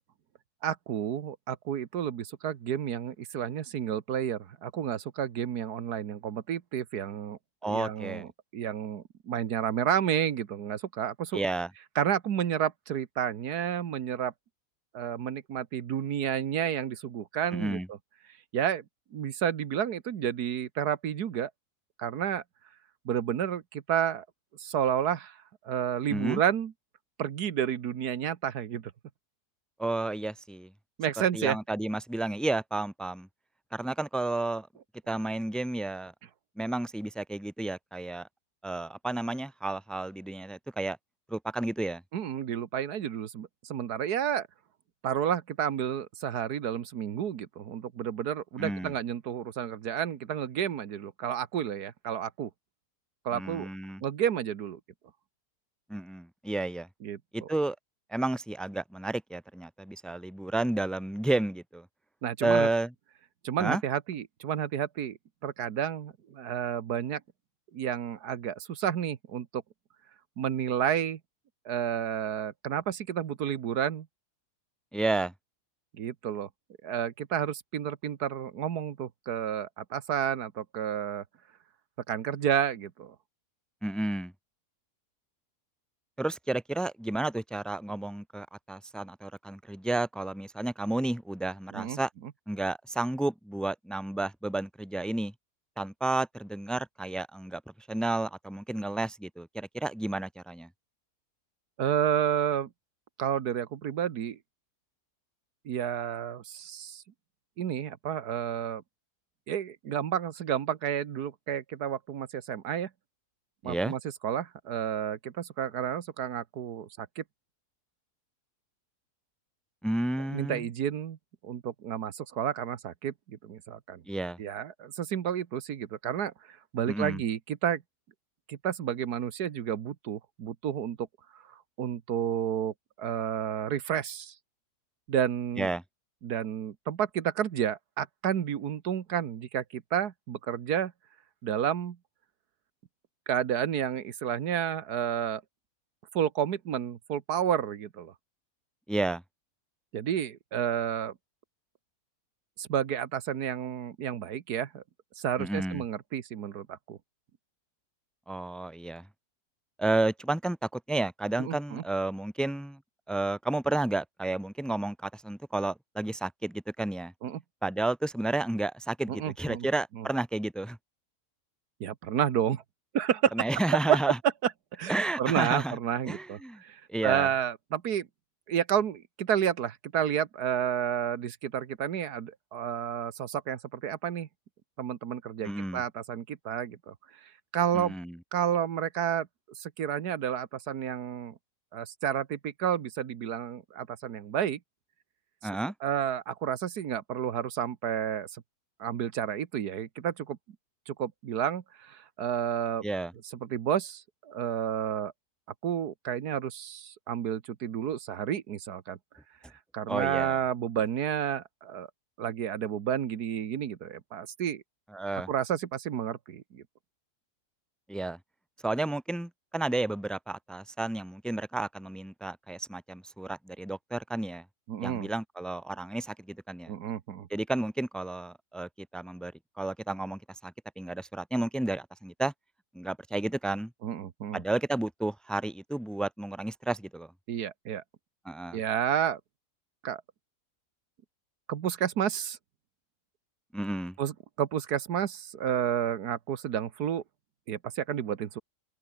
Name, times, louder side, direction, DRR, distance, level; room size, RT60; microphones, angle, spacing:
voice 1, 0.6-7.4 7.7-11.4 12.0-14.3 14.9-18.0 18.5-18.8 19.1-21.5 22.0-22.4 23.0-24.2 24.6-25.4 25.6-26.7 27.2-28.9 31.0-31.6 42.1-44.5 45.0-52.5 53.2-53.7 54.0-54.8 57.0-57.5 62.2-62.7 63.4-67.2 67.7-69.6 70.4-71.2 71.6-74.1 75.9-76.5 76.8-81.2 82.1-83.1 91.7-92.0 101.8-102.7 103.2-104.4 105.6-107.0 107.6-108.8 109.5-112.9 113.6-117.2 120.3-121.2 121.4-124.0 124.4-127.8 128.5-131.1 131.8-134.3 135.1-135.7 136.2-140.9 141.4-142.0 143.3-145.4 146.1-148.1 149.9-151.1 152.6-154.8 155.2-157.0 161.4-161.8 167.2-167.4 169.1-169.7 170.0-170.1 171.8-172.6 172.9-173.3 173.9-174.0 174.4-178.1 178.5-184.3 184.8-186.9 187.2-188.0 188.3-189.3 189.5-191.3 191.7-194.6 195.8-198.4 198.8-200.4 200.9-202.8 203.4-205.1 205.6-209.0 209.7-211.9 212.2-214.6 215.3-216.6 224.7-225.1 226.7-227.3 233.8-234.4 237.3-237.8 238.5-239.2 239.8-240.0 241.5-242.4 244.0-247.0 247.5-248.4, right 9 dB, 80° right, 1.7 m, -31 dB
voice 2, 7.6-8.3 11.3-11.7 17.5-17.9 26.1-26.4 29.8-30.7 31.3-33.3 33.7-34.7 35.1-36.1 36.6-38.3 38.6-41.0 41.3-42.0 48.6-48.9 53.3-54.0 55.9-56.9 57.3-57.8 58.1-61.9 62.4-62.9 63.6-63.8 74.9-75.3 83.8-84.3 86.2-92.1 92.5-95.3 95.8-97.6 97.9-100.7 113.6-113.9 119.8-120.7 124.1-124.4 126.9-127.2 135.6-135.8 148.9-149.2 155.4-155.8 158.3-159.0 159.8-162.8 163.1-167.1 167.6-170.8 173.3-174.2 174.9-175.7 176.1-176.6 176.9-177.3 185.4-185.8 187.7-188.2 195.4-195.7 202.8-203.1 209.9-210.4 214.9-215.3 217.9-218.2 218.6-224.4 224.8-226.7 227.3-232.3 232.7-233.7 234.3-237.1 238.2-238.6 243.5-243.9, right 2 dB, ahead, 0.4 m, -31 dB
open air
omnidirectional pair, 1.7 m